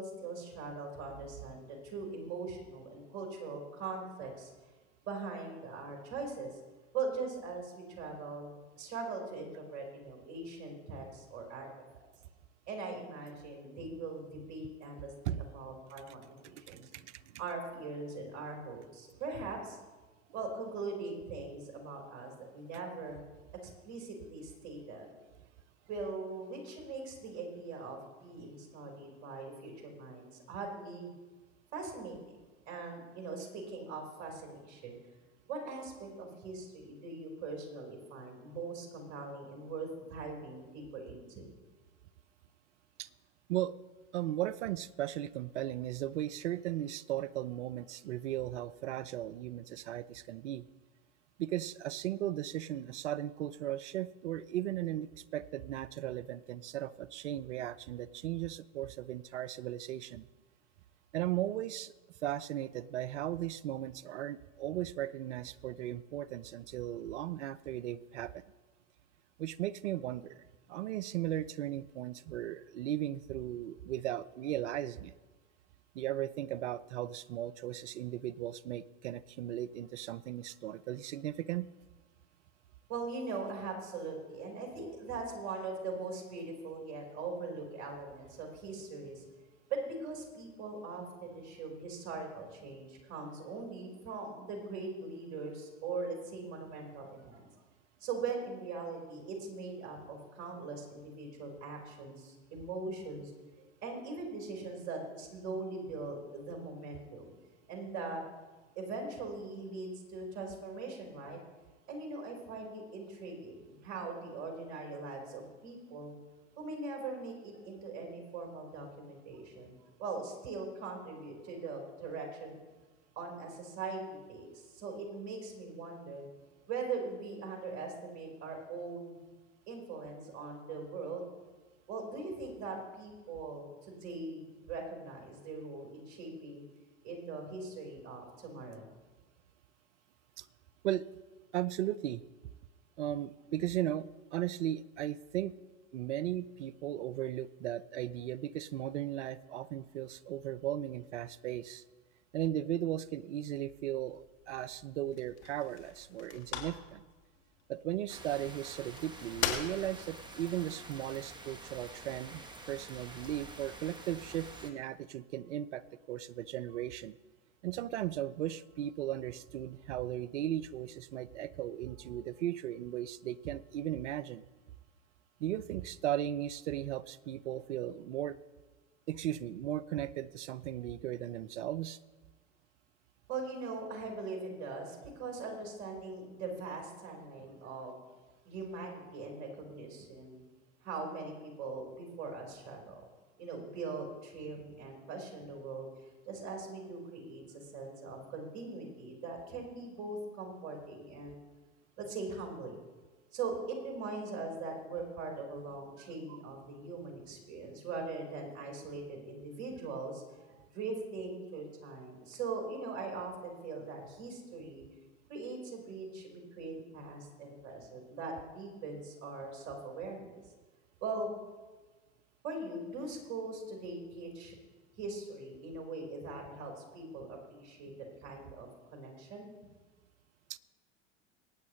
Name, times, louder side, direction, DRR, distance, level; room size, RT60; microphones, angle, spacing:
voice 1, 0.0-4.5 5.0-6.6 6.9-11.7 12.7-16.9 17.4-19.8 20.3-23.2 23.8-25.1 25.9-31.1 31.7-32.2 32.7-35.0 35.5-41.5 82.9-89.2 89.7-97.5 98.0-103.3 103.8-107.3 107.7-108.2 108.7-111.4 111.9-116.1 116.6-122.6 123.2-126.2 126.7-129.2 129.7-131.2 131.9-136.6 137.0-138.9 183.3-187.9 188.4-190.4 190.8-193.0 193.4-195.9 196.2-201.4 202.0-202.7 203.3-210.2 210.7-214.8 215.3-220.4 221.0-221.3 222.4-224.6 225.0-227.9 228.2-229.5, right 3 dB, 45° right, 1 dB, 4.6 m, -41 dB
voice 2, 16.4-17.2 43.0-43.1 43.5-43.8 44.1-50.7 51.4-60.3 61.1-61.9 62.2-68.3 69.4-70.4 70.7-75.1 75.9-81.7 140.4-140.5 140.8-141.1 141.5-142.2 143.0-145.5 145.9-151.8 152.3-157.0 157.7-162.4 162.7-167.2 167.6-174.4 175.4-178.4 179.1-182.0 206.3-206.4 230.5-230.6, right 13 dB, 70° right, 18 dB, 0.6 m, -36 dB
Folding chair clinking, 153.5-163.4, left 9 dB, 60° left, 1.9 m, -44 dB
sound 1, 158.1-164.7, right 2 dB, 10° right, 1.3 m, -49 dB
22.5 x 9.5 x 3.2 m, 1.3 s
hypercardioid pair, 95°, 37 cm